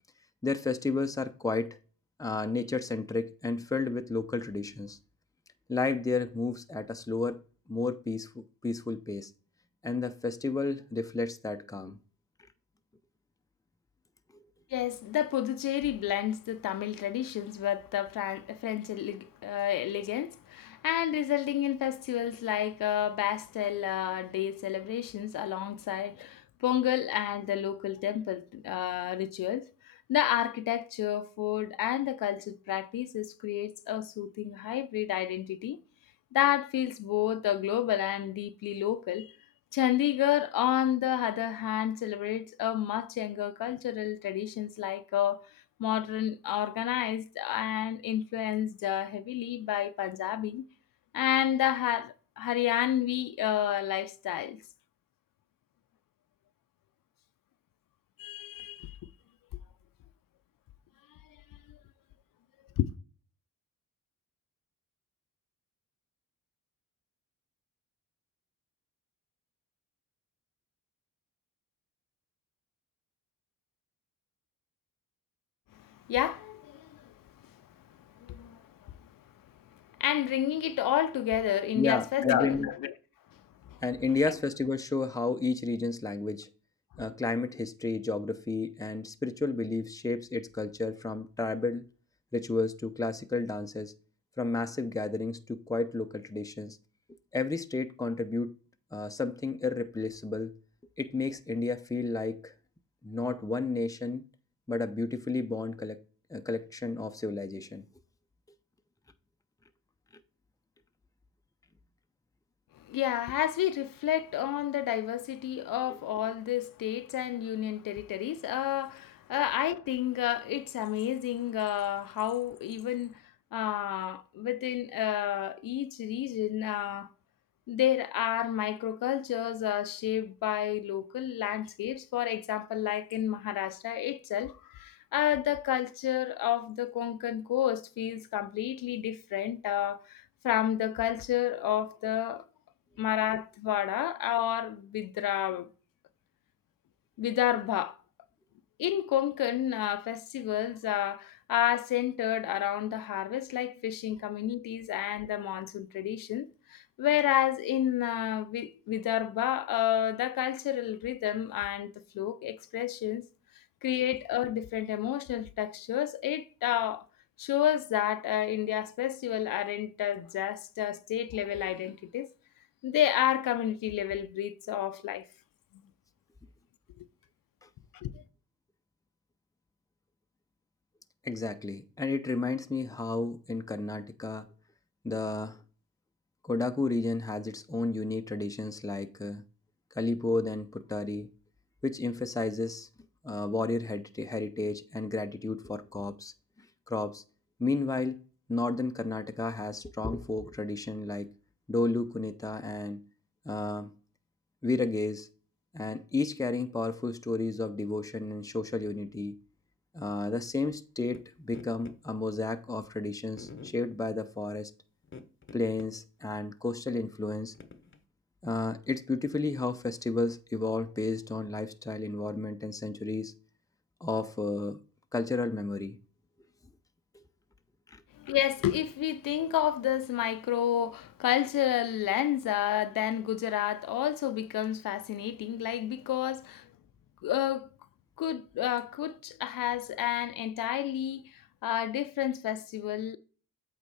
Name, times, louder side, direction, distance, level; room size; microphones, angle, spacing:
voice 1, 0.4-1.8 2.2-5.0 5.7-9.3 9.8-12.0 81.7-82.7 83.8-86.5 87.0-91.8 92.3-93.9 94.4-96.8 97.3-98.5 98.9-100.5 101.0-102.5 103.0-104.3 104.7-106.0 106.3-107.8 115.9-116.0 177.6-177.7 181.2-184.5 185.0-185.6 186.4-189.4 190.0-191.3 191.8-192.9 193.2-196.3 196.9-197.2 197.6-198.2 198.5-201.3 201.7-203.0 203.5-203.9 204.6-205.3 205.7-209.4 209.9-214.7 215.5-217.5 218.4-223.3 224.0-224.8 225.1-226.0 227.1-227.2 227.9-228.0, left 3 dB, 10° left, 0.6 m, -32 dB
voice 2, 14.7-35.8 36.3-39.3 39.7-45.5 45.8-50.6 51.1-54.6 58.2-59.0 62.8-62.9 76.1-77.1 78.2-78.9 80.0-82.9 83.7-83.8 112.9-123.2 123.5-127.1 127.7-142.4 143.0-145.7 147.2-148.0 148.8-163.2 163.8-167.0 167.4-172.3 172.8-175.3 177.9-178.1 228.2-236.7 237.2-237.7 238.2-243.2, left 12 dB, 70° left, 0.6 m, -30 dB
sound 1, 211.1-211.2 211.5-212.0 212.8-212.9 213.4-213.8 215.0-215.9 216.3-216.4 217.0-218.0, left 5 dB, 35° left, 0.9 m, -47 dB
8.2 x 3.6 x 4.7 m
cardioid pair, 80°, 35 cm